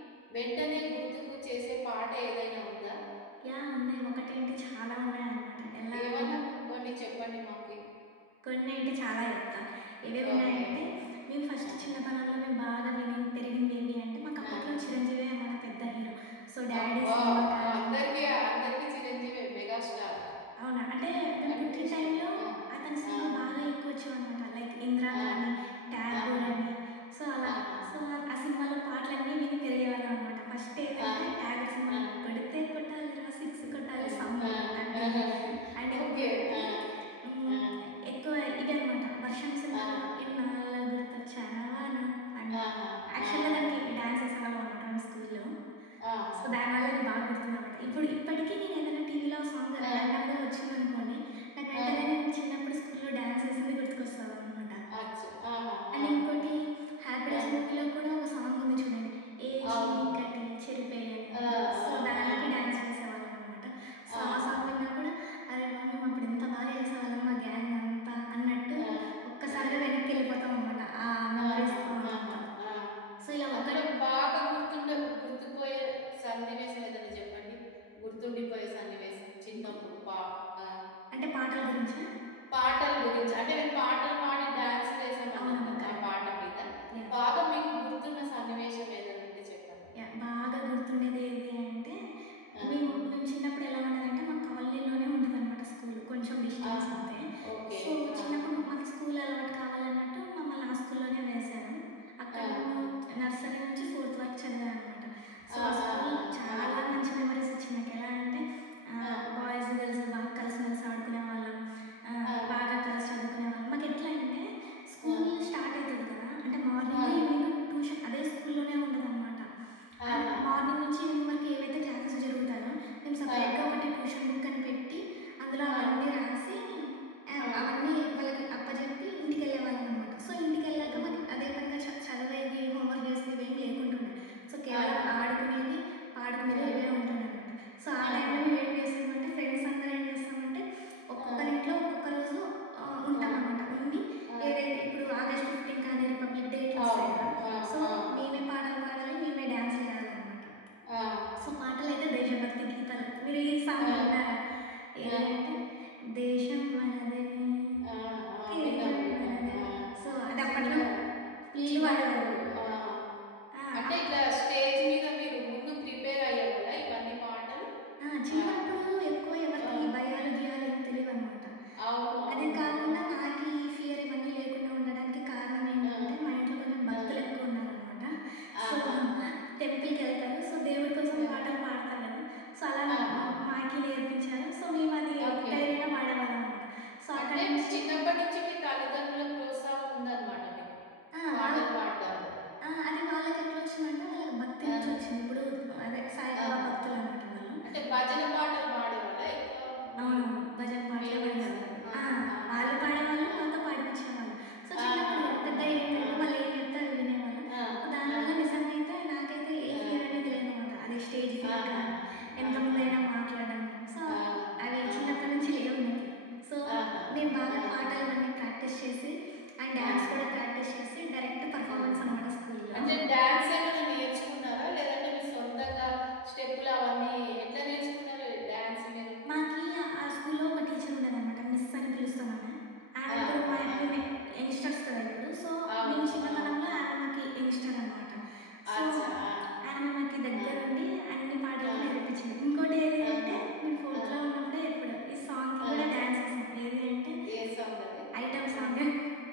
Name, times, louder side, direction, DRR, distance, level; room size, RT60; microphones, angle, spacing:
voice 1, 0.3-3.0 5.9-7.9 10.2-10.8 11.6-11.8 14.4-14.7 16.7-20.3 21.4-22.6 23.0-23.4 25.1-25.5 26.1-26.5 27.4-27.9 31.0-31.3 31.9-32.2 33.6-37.0 37.4-37.8 39.7-40.0 42.5-43.5 46.0-46.5 49.8-50.2 51.7-52.0 54.9-56.2 57.3-57.5 59.6-60.1 61.3-62.5 64.1-64.6 68.8-69.1 69.5-69.8 71.4-72.9 73.5-77.6 78.0-80.9 82.5-86.7 87.1-89.8 92.5-92.8 96.6-97.1 97.4-98.4 102.3-102.7 105.5-106.9 109.0-109.3 112.2-112.6 115.0-115.4 116.9-117.3 120.0-120.5 123.2-123.6 125.6-126.0 127.4-127.7 130.7-131.2 134.7-135.2 136.5-136.8 138.0-138.5 141.2-141.5 143.1-143.4 144.3-144.6 146.7-148.1 150.8-151.3 153.8-154.1 155.0-155.3 157.8-160.0 160.5-161.1 161.7-163.1 163.7-167.7 168.3-168.7 169.6-169.9 171.7-173.0 175.8-176.2 176.9-177.2 178.5-179.1 181.1-181.4 182.9-183.4 185.2-185.7 187.1-190.7 191.3-192.4 194.6-194.9 196.3-196.7 197.6-200.3 201.0-202.7 203.2-203.5 204.7-206.3 207.5-208.3 209.7-210.1 211.4-213.1 214.0-215.2 216.6-217.2 217.5-217.8 219.8-220.1 221.7-222.2 222.7-229.2 233.1-233.9 235.7-236.6 238.6-239.6 240.3-240.6 241.6-242.0 243.0-243.5 243.9-244.2 245.6-245.9 247.2-248.1 248.5-248.7, left 1 dB, 30° left, -4 dB, 1.4 m, -35 dB
voice 2, 3.4-6.4 8.4-18.0 20.6-27.6 27.9-35.4 35.8-37.7 38.0-42.7 43.1-45.5 45.8-46.0 46.4-54.8 55.9-61.5 61.9-69.1 69.4-72.4 73.2-73.8 79.5-79.7 81.1-82.1 85.3-86.0 86.9-87.1 89.9-97.5 97.8-101.8 102.2-126.9 127.3-147.3 147.7-150.5 151.4-157.9 158.5-159.7 160.0-160.8 161.5-162.5 163.5-163.9 168.0-171.8 172.3-188.0 191.1-191.6 192.6-197.8 200.0-214.2 214.6-215.9 216.4-216.8 217.1-222.9 229.2-232.6 232.9-234.0 234.3-239.1 239.6-247.3 248.1-248.9, equal, 70° right, -3 dB, 1.5 m, -34 dB
11.0 x 4.3 x 2.2 m, 2.3 s
cardioid pair, 120°, 36 cm